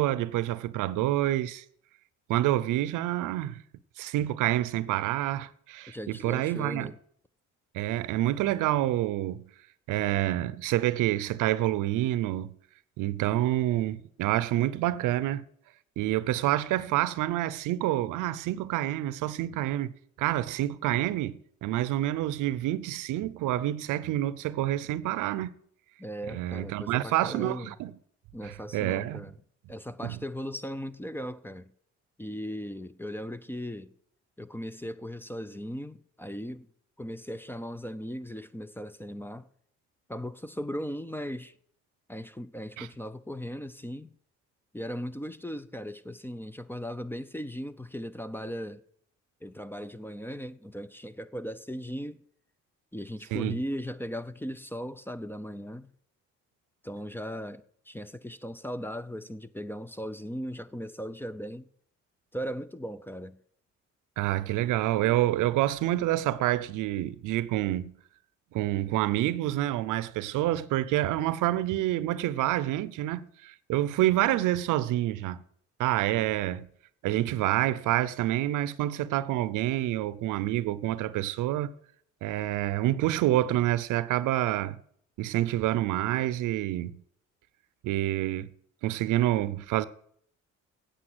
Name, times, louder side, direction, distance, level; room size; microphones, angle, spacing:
voice 1, 0.0-1.6 2.3-3.6 4.0-6.9 7.7-9.4 9.9-12.5 13.0-15.4 16.0-25.5 26.3-27.9 28.4-29.3 30.0-30.2 42.8-42.9 53.3-53.6 64.2-67.9 68.5-75.4 75.8-76.7 77.0-81.7 82.2-84.8 85.2-87.0 87.8-88.5 88.8-89.9, right 14 dB, 90° right, 0.6 m, -28 dB
voice 2, 5.9-7.0 26.0-27.7 28.3-29.4 29.7-31.7 32.2-33.9 34.4-36.7 37.0-39.5 40.1-41.5 42.1-44.1 44.7-48.8 49.4-52.2 52.9-55.9 56.8-61.7 62.3-63.4, equal, 5° left, 0.6 m, -38 dB
8.7 x 8.3 x 7.8 m
cardioid pair, 90°, 30 cm